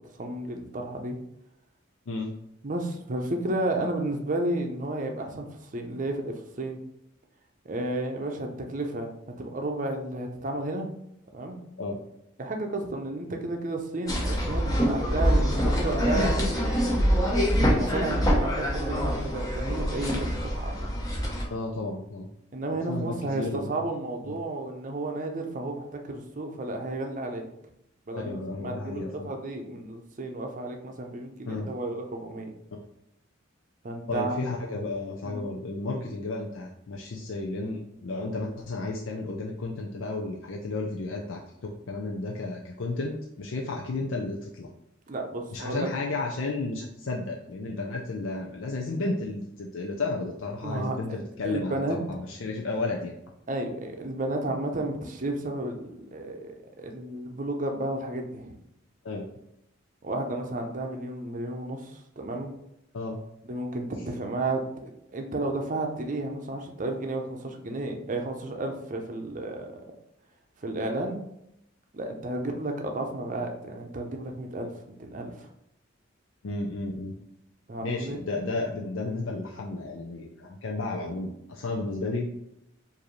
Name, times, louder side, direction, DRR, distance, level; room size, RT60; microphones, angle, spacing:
voice 1, 0.1-1.2 2.6-5.5 5.7-6.8 7.6-9.1 9.4-10.9 11.3-11.6 12.4-16.8 17.7-20.9 22.5-27.5 28.1-32.5 33.8-34.4 35.2-35.4 45.1-45.9 50.6-52.0 53.5-58.6 60.0-62.5 63.4-69.8 70.6-71.2 71.9-74.7 75.0-75.5 77.7-78.2, right 2 dB, 40° right, 3 dB, 0.6 m, -32 dB
sound 1, 14.1-21.4, equal, 20° left, 0.7 m, -25 dB
voice 2, 21.5-22.3 22.9-23.8 24.3-24.4 28.1-29.3 31.4-31.7 34.1-44.7 45.5-53.2 59.0-59.2 62.9-63.2 76.4-77.2 77.8-82.3, left 3 dB, 75° left, 0 dB, 0.5 m, -33 dB
5.0 x 2.7 x 3.1 m, 0.80 s
head